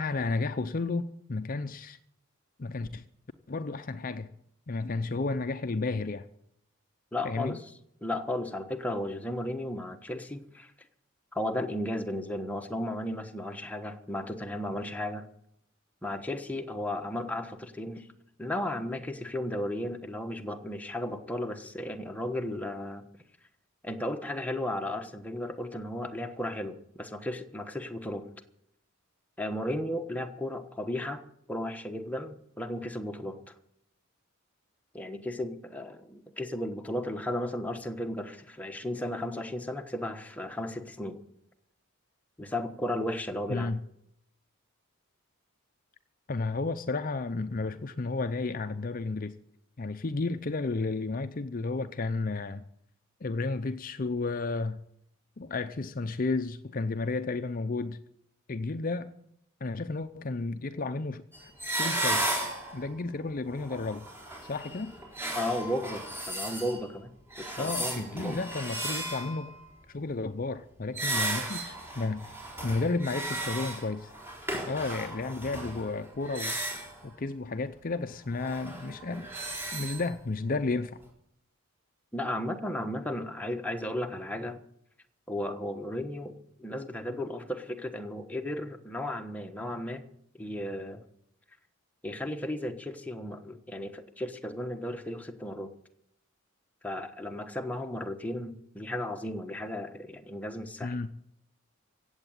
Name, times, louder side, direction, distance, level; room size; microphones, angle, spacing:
voice 1, 0.0-2.0 2.6-3.0 3.5-4.3 4.7-6.3 7.2-7.6 43.5-43.8 46.3-49.3 49.8-52.6 53.2-54.8 55.4-58.0 58.5-59.1 59.6-62.3 62.7-64.1 64.5-64.9 67.6-69.5 69.9-72.3 72.6-74.1 74.5-76.6 77.0-79.3 79.7-81.0 100.8-101.1, left 3 dB, 40° left, 0.6 m, -32 dB
voice 2, 7.1-7.6 8.0-10.7 11.3-15.3 16.0-18.1 18.4-23.0 23.8-28.3 29.4-31.2 31.5-33.4 34.9-41.2 42.4-43.7 65.3-67.1 67.4-68.4 82.1-84.6 85.3-90.0 90.3-91.0 92.0-95.7 96.8-100.9, left 1 dB, 5° left, 1.2 m, -34 dB
sound 1, 61.3-62.9 63.5-66.9 67.3-69.6 70.9-77.0 78.4-80.1, right 1 dB, 10° right, 3.8 m, -35 dB
16.0 x 8.1 x 9.0 m
head